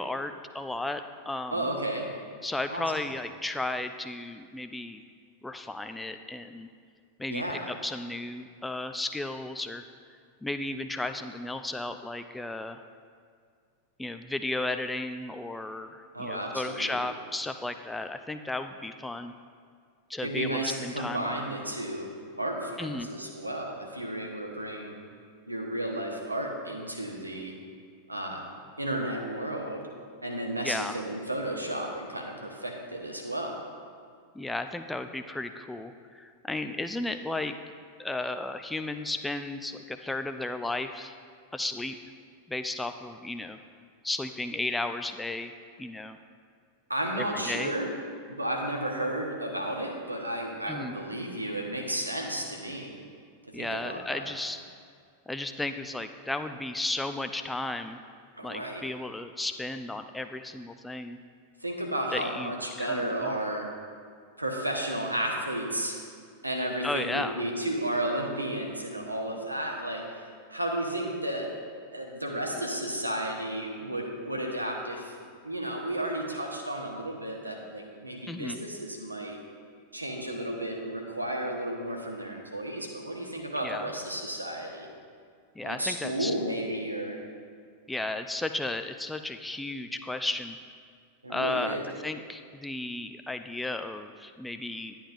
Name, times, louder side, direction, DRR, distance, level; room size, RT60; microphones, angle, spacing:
voice 1, 0.0-1.7 2.4-5.0 5.4-6.7 7.2-9.8 10.4-12.8 14.0-19.3 20.1-21.5 22.8-23.1 30.6-31.0 34.4-37.5 38.0-41.1 41.5-42.0 42.5-43.6 44.0-46.2 47.2-47.7 50.7-51.0 53.5-54.6 55.3-58.0 58.4-61.2 62.1-62.5 62.8-63.4 66.8-67.4 78.3-78.6 83.6-83.9 85.6-86.3 87.9-90.6 91.3-95.0, left 2 dB, 5° left, 8 dB, 0.3 m, -34 dB
voice 2, 1.5-2.1 2.7-2.8 7.3-7.7 16.1-17.0 20.2-22.1 22.4-24.9 25.5-27.6 28.1-28.5 28.8-29.9 30.2-33.7 46.9-47.9 48.3-52.9 53.5-54.3 58.4-58.8 61.6-63.7 64.4-66.0 66.4-71.5 71.9-75.1 75.4-79.4 79.9-84.9 85.6-87.2 91.2-91.8, right 1 dB, 85° right, 1 dB, 1.1 m, -33 dB
11.0 x 8.7 x 2.5 m, 2.1 s
figure-of-eight pair, 90°, 0 cm